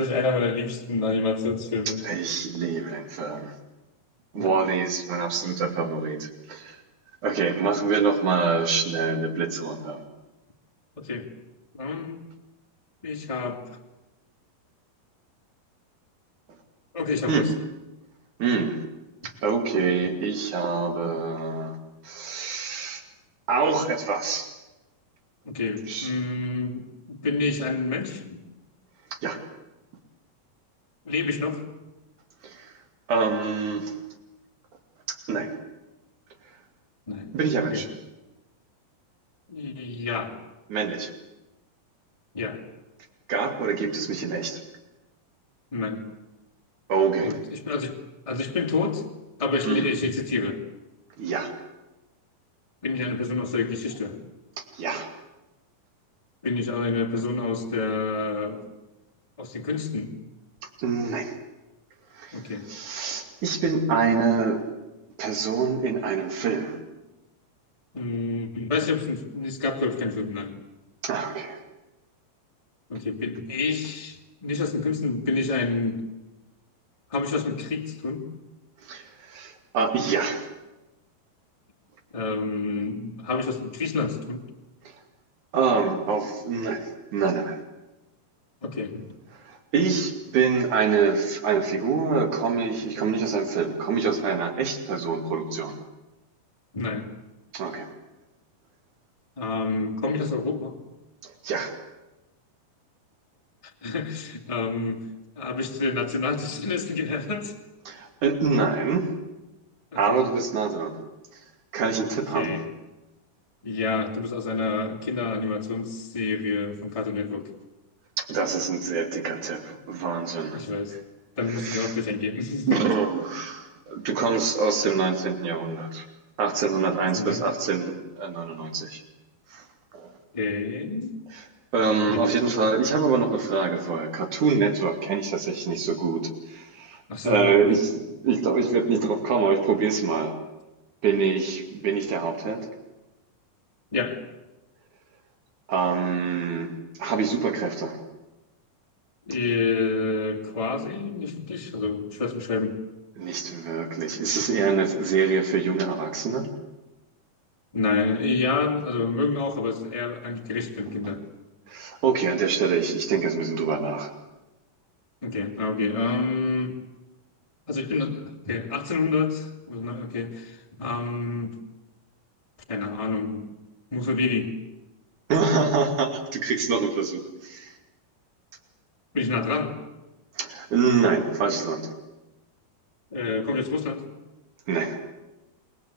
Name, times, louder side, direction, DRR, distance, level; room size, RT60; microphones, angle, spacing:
voice 1, 0.0-2.0 4.3-4.6 11.0-11.3 11.7-12.2 13.0-13.6 16.9-17.5 25.4-28.4 31.0-31.6 37.1-37.3 37.7-37.8 39.5-40.4 42.3-42.6 45.7-46.0 47.2-48.0 48.2-49.0 49.4-50.6 52.8-54.2 56.4-58.6 59.4-60.1 62.3-62.7 67.9-70.6 72.9-76.0 77.1-78.3 82.1-84.4 88.6-89.0 96.7-97.1 99.4-100.8 103.8-105.0 105.3-107.5 109.9-110.2 112.0-112.1 112.3-112.7 113.6-117.5 120.5-120.9 121.4-122.8 127.1-127.4 130.3-131.1 132.0-132.3 132.6-132.7 137.1-137.8 143.9-144.2 149.3-152.8 157.7-161.2 165.2-166.8 167.7-171.5 172.7-173.5 173.9-174.5 179.1-179.7 183.1-184.0, left 4 dB, 15° left, 2 dB, 1.5 m, -28 dB
voice 2, 1.9-3.5 4.3-6.8 7.2-10.0 17.3-17.5 18.4-18.8 19.2-21.8 22.0-23.0 23.5-24.5 25.9-26.1 29.1-29.4 32.4-32.7 33.1-34.0 35.1-35.6 37.3-37.9 40.7-41.1 43.3-44.6 46.9-47.4 49.7-49.9 51.2-51.5 54.6-55.1 60.8-61.4 62.2-64.7 65.2-66.8 71.0-71.6 78.8-80.5 85.5-87.6 89.5-95.8 97.5-97.9 101.2-101.7 107.9-109.1 110.0-111.0 111.7-112.6 118.2-120.6 121.5-121.9 122.7-126.1 126.4-129.0 129.5-129.6 129.9-130.1 131.3-131.4 131.7-137.0 137.2-140.3 141.0-142.7 145.7-146.7 147.0-148.0 153.2-156.5 161.0-161.1 161.7-164.1 175.3-177.8 180.4-181.9 184.7-185.0, right 5 dB, 60° right, 5 dB, 3.7 m, -25 dB
27.5 x 21.5 x 8.3 m, 1.0 s
omnidirectional pair, 4.1 m